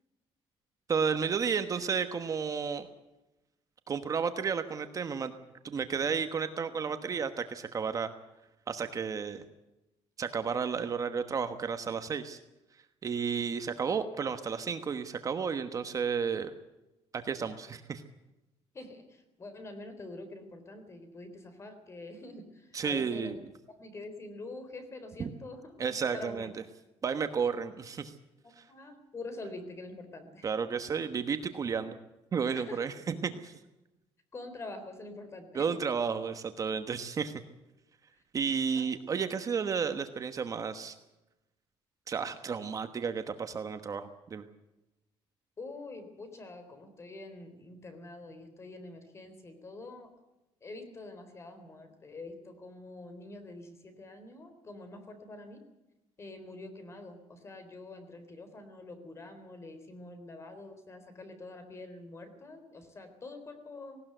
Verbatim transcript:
todo el mediodía, entonces como compré una batería, la conecté, me, man- me quedé ahí conectado con la batería hasta que se acabara, hasta que se acabara el el horario de trabajo, que era hasta las seis. Y se acabó, perdón, hasta las cinco y se acabó y entonces aquí estamos. Bueno, al menos te duró, que era importante, y pudiste zafar, que a veces en Sí, me quedé sin luz, jefe, lo siento, para un exactamente. Va y me corren. Ah, tú resolviste, que era importante. Claro que sí, vivito y culiando, como dicen por ahí. Con trabajo, eso es lo Todo un importante. trabajo, exactamente. Y, oye, ¿qué ha sido la, la experiencia más tra- traumática que te ha pasado en el trabajo? Dime. Uy, pucha, como estoy en internado y estoy en emergencia y todo, he visto demasiadas muertes. He visto como niños de diecisiete años, como el más fuerte para mí, eh, murió quemado. O sea, yo entré al quirófano, lo curamos, le hicimos el lavado, o sea, sacarle toda la piel muerta, o sea, todo el cuerpo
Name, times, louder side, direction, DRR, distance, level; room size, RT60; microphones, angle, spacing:
voice 1, 0.9-2.9 3.9-5.3 5.6-8.1 8.7-9.4 10.2-12.4 13.0-16.5 17.1-18.0 22.7-23.4 25.2-25.3 25.8-26.5 27.0-28.1 28.6-28.7 30.4-32.0 32.3-33.6 35.5-37.3 38.3-40.9 42.1-44.4, right 6 dB, 35° right, 9 dB, 1.2 m, -32 dB
voice 2, 18.7-23.4 23.8-26.5 28.7-30.5 32.5-32.9 34.3-36.0 38.7-38.8 45.6-50.1 50.6-55.6 56.2-64.0, left 2 dB, 25° left, 8 dB, 3.9 m, -46 dB
18.5 x 18.5 x 7.9 m, 0.99 s
cardioid pair, 145°, 10 cm